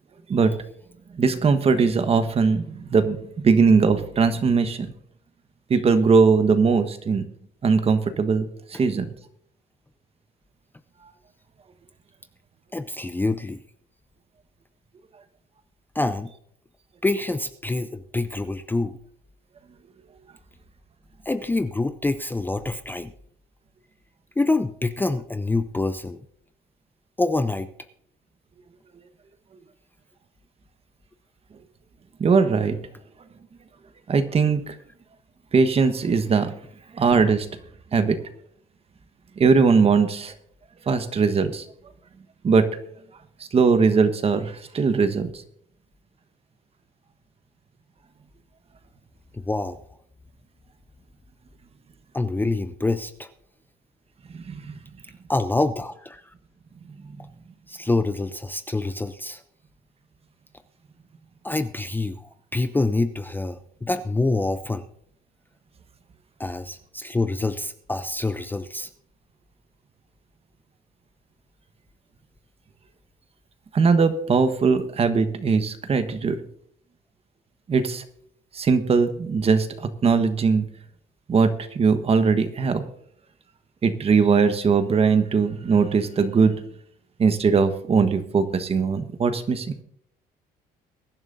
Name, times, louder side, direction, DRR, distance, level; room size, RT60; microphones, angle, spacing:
voice 1, 1.1-4.9 5.7-7.2 7.6-9.1 32.2-32.8 34.1-34.8 35.5-36.5 36.9-37.5 37.9-38.2 39.4-40.3 40.9-41.6 42.4-42.7 43.5-45.3 54.3-54.8 73.7-76.4 77.7-78.0 78.5-80.7 81.3-82.8 83.8-86.6 87.2-89.7, right 5 dB, 35° right, 10 dB, 1.3 m, -20 dB
voice 2, 12.7-13.6 15.9-16.3 17.0-19.0 21.3-23.1 24.4-26.2 27.2-27.7 49.4-49.8 52.1-53.3 55.3-56.2 57.7-59.4 61.4-64.8 66.4-68.9, left 2 dB, 10° left, 10 dB, 0.6 m, -26 dB
23.0 x 11.0 x 2.7 m, 0.67 s
cardioid pair, 110°, 17 cm